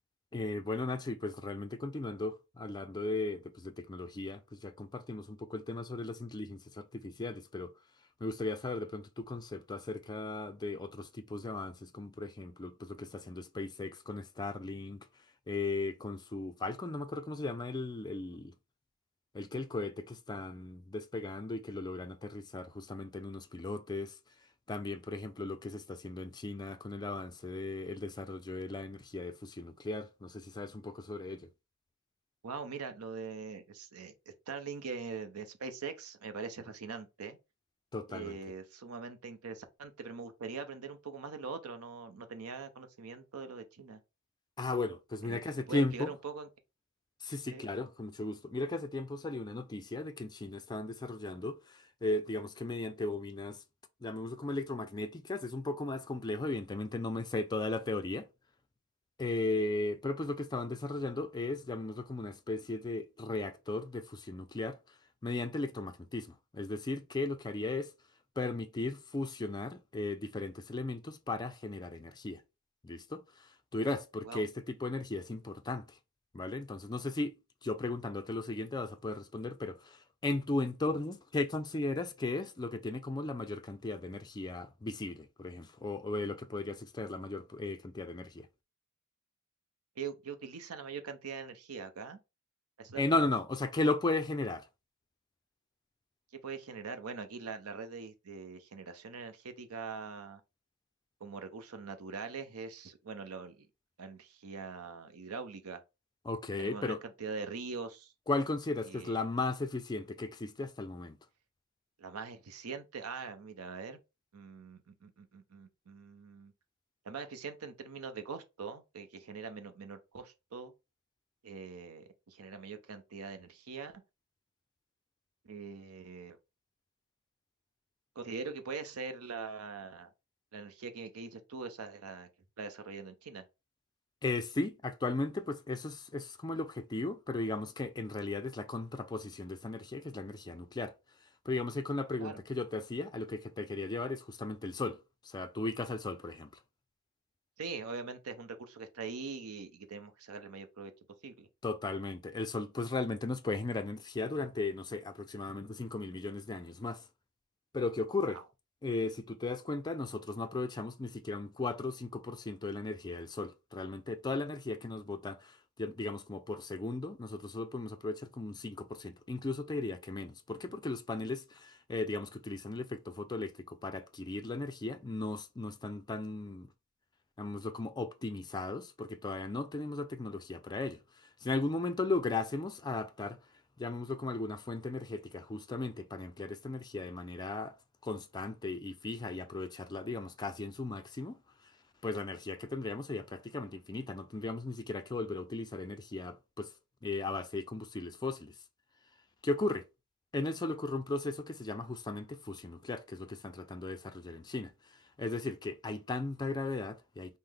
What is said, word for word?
Eh, bueno, Nacho, y pues realmente continuando hablando de, de, pues, de tecnología, pues ya compartimos un poco el tema sobre las inteligencias artificiales, pero me gustaría saber de pronto tu concepto acerca de otros tipos de avances, como por ejemplo, pues lo que está haciendo SpaceX con Starlink, eh, con su Falcon, no me acuerdo cómo se llama el, el, el que el cohete que están despegando y que lo logran aterrizar justamente en unos pilotes. También, por ejemplo, lo que se está haciendo en China con el avance del desarrollo de la energía de fusión nuclear. No sé si sabes un poco sobre ello. Wow, mira, lo de es- eh, Starlink eh, de SpaceX me parece fascinante, Totalmente. eh, sumamente interesante, pero me gustaría aprender un poco más de lo otro, no, no tenía conocimiento de lo de China. Ah, bueno, pues mira que Eh, hace ¿me puedes explicar un tiempo, poco en qué? sí, sí, Sí, claro, con mucho gusto. Mira que hace tiempo salió una noticia de que en China estaban desarrollando, eh, digamos que mediante bobinas, llamémoslo como electromagnéticas, es un poco más complejo, evidentemente no me sé toda la teoría. Eh, pero pues lo que estaban desarrollando es, llamémoslo como una especie de reactor de fusión nuclear mediante electromagnetismo. Es decir, que lo que haría es permitir fusionar eh, diferentes elementos para generar energía. ¿Listo? Tú dirás, ¿por qué wow. este tipo de energía es importante? ¿Vale? Entonces no sé si yo preguntándote lo siguiente vas a poder responder, pero en tu entorno, ¿qué consideras que es lo que tiene como la mayor cantidad de energía visible, por ejemplo? O, o de lo que podrías extraer la mayor eh, cantidad de energía. ¿Qué, qué utiliza la mayor cantidad de energía acá? ¿Esa es la Eh, no, no, pregunta? no. O sea, ¿qué lo puede generar? ¿Qué puede generar? Bueno, aquí la, la red de, de generación energética como recursos naturales es, bueno, lo- la energía hidráulica. Ok, Tenemos gran pero cantidad de ríos. ¿cuál consideras que es la eh, más eficiente que existe hasta el momento? La más eficiente, ah, mira, a ver. mm, mm, mm, mm, mm, mm, mm. La más eficiente en términos de costo, eh, que genera menor, menor costo eh, y genera mayor cantidad de energía, eh, considero que puede ser la, la energía que, que dices tú, esa de la que está desarrollando en China. Eh, sí, actualmente pues eso es, eso es como el objetivo, pero digamos que en realidad es la contraposición de esta energía, que es la energía nuclear. Pero digamos que con la pregunta Claro. que yo te hacía, a lo que que te quería llevar es justamente el sol. O sea, tú ubicas al sol, por ejemplo. Sí, obviamente es un recurso que está ahí y, y que tenemos que sacarle el mayor provecho posible. Totalmente. El sol pues realmente nos puede generar energía durante, no sé, aproximadamente cinco mil millones de años más. Pero ¿qué ocurre? Wow. Eh, si tú te das cuenta, nosotros no aprovechamos ni siquiera un cuatro o cinco por ciento de la energía del sol. Realmente toda la energía que nos bota, ya- digamos como por segundo, nosotros solo podemos aprovechar como un cinco por ciento. Incluso te diría que menos. ¿Por qué? Porque los paneles, eh, digamos que utilizan el efecto fotoeléctrico para adquirir la energía, no, s- no están tan, digámoslo como optimizados, porque todavía no tenemos la tecnología para ello. Si en algún momento lográsemos adaptar, llamémoslo como alguna fuente energética, justamente para emplear esta energía de manera constante y fija y aprovecharla, digamos, casi en su máximo, pues la energía que tendríamos sería prácticamente infinita. No tendríamos ni siquiera que volver a utilizar energía, pues, eh, a base de combustibles fósiles. ¿Qué ocurre? En el Sol ocurre un proceso que se llama justamente fusión nuclear, que es lo que están tratando de desarrollar en China. Es decir, que hay tanta gravedad y hay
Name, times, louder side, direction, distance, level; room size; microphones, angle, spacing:
voice 1, 0.3-7.7 8.2-15.1 15.5-18.5 19.3-24.2 24.7-31.5 37.9-38.4 44.6-46.1 47.2-53.6 54.0-58.3 59.2-64.8 65.2-67.9 68.4-72.4 72.8-76.0 76.3-77.4 77.6-88.5 92.9-94.7 106.2-107.0 108.3-111.2 134.2-140.9 141.5-145.0 145.2-146.5 151.6-157.0 157.7-158.4 158.8-176.7 177.4-183.4 183.8-187.7 188.0-191.4 192.0-196.7 197.0-198.5 199.4-199.8 200.3-207.4, left 2 dB, 20° left, 0.3 m, -36 dB
voice 2, 32.4-34.1 34.5-37.4 38.1-44.0 45.2-46.5 47.5-47.7 74.2-74.4 90.0-92.2 92.8-93.0 96.4-100.4 101.2-103.7 104.0-105.8 106.6-108.1 108.8-109.2 112.0-114.0 114.3-116.5 117.0-120.7 121.4-124.0 125.4-126.4 128.2-130.1 130.5-132.3 132.6-133.5 142.2-142.4 147.6-150.9 151.2-151.5 158.2-158.4, right 5 dB, 80° right, 0.7 m, -43 dB
5.5 x 2.0 x 3.3 m
head